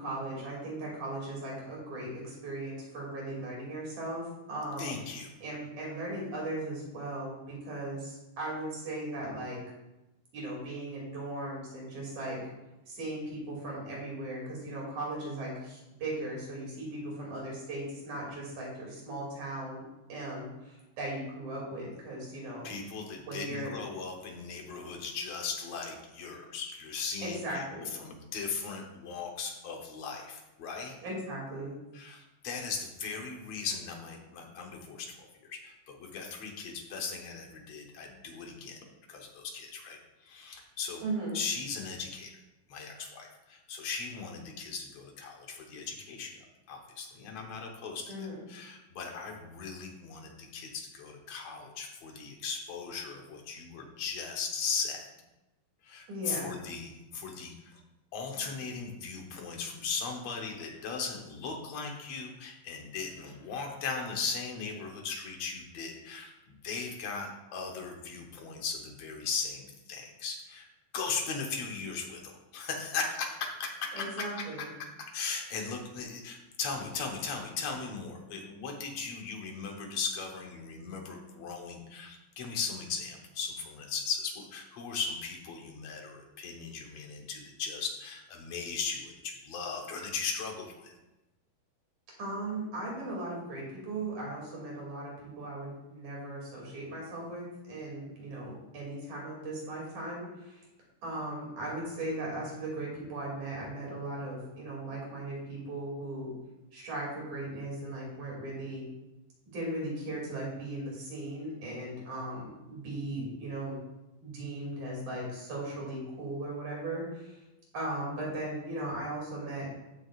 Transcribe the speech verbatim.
college. I think that college is like a great experience for really learning yourself, um, Thank you. and and learning others as well, because I would say that like, you know, being in dorms and just like seeing people from everywhere, because you know, college is like h- bigger, so you see people from other states. It's not just like your small town um that you grew up with, because you know, People that when didn't you're grow up in neighborhoods just like yours. You're seeing people exactly, from different walks of life, right? exactly. That is the very reason. Now, my, my I'm divorced twelve years, but we've got three kids. Best thing I ever did. I'd do it again because of those kids, right? So Hmm. she's an educator, my ex-wife. So she wanted the kids to go to college for the education, obviously, and I'm not opposed to that. Hmm. But I really wanted the kids to go to college for the exposure of what you were just said, for Yeah. the for the alternating viewpoints from somebody that doesn't look like you and didn't walk down the same neighborhood streets you did. They've got other viewpoints of the very same things. Go spend a few years with them. Exactly. And look, eh, tell me, tell me, tell me, tell me more. Eh, What did you you remember discovering? You remember growing? Give me some examples, some for instances. Who, who were some people you met or opinions you ran into that just amazed you or that you loved or that you struggled with? Um, I met a lot of great people. I also met a lot of people I would never associate myself with in, you know, any time of this lifetime. Um, I would say that as for the great people I met, I met a lot of, you know, like-minded people who strive for greatness and like weren't really didn't really care to like be in the scene and um be, you know, deemed as like socially cool or whatever. Um, but then, you know, I also met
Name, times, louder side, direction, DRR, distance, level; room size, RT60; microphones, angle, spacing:
voice 1, 0.0-4.9 5.4-9.6 10.3-12.4 12.9-19.8 20.1-22.7 23.3-23.7 27.2-27.9 31.0-31.8 41.0-41.4 48.1-48.4 56.1-56.5 73.9-74.7 92.2-100.6 101.0-106.3 106.7-108.8 109.5-113.8 114.2-117.4 117.7-119.7, right 1 dB, 65° right, -3 dB, 4.0 m, -37 dB
voice 2, 4.8-5.3 22.6-31.0 31.9-41.0 41.3-42.4 42.7-46.3 46.7-55.1 55.8-57.8 58.1-70.7 70.9-72.2 72.5-74.7 75.1-90.9, left 5 dB, 60° left, 1 dB, 2.0 m, -38 dB
14.0 x 6.3 x 2.5 m, 0.98 s
omnidirectional pair, 3.8 m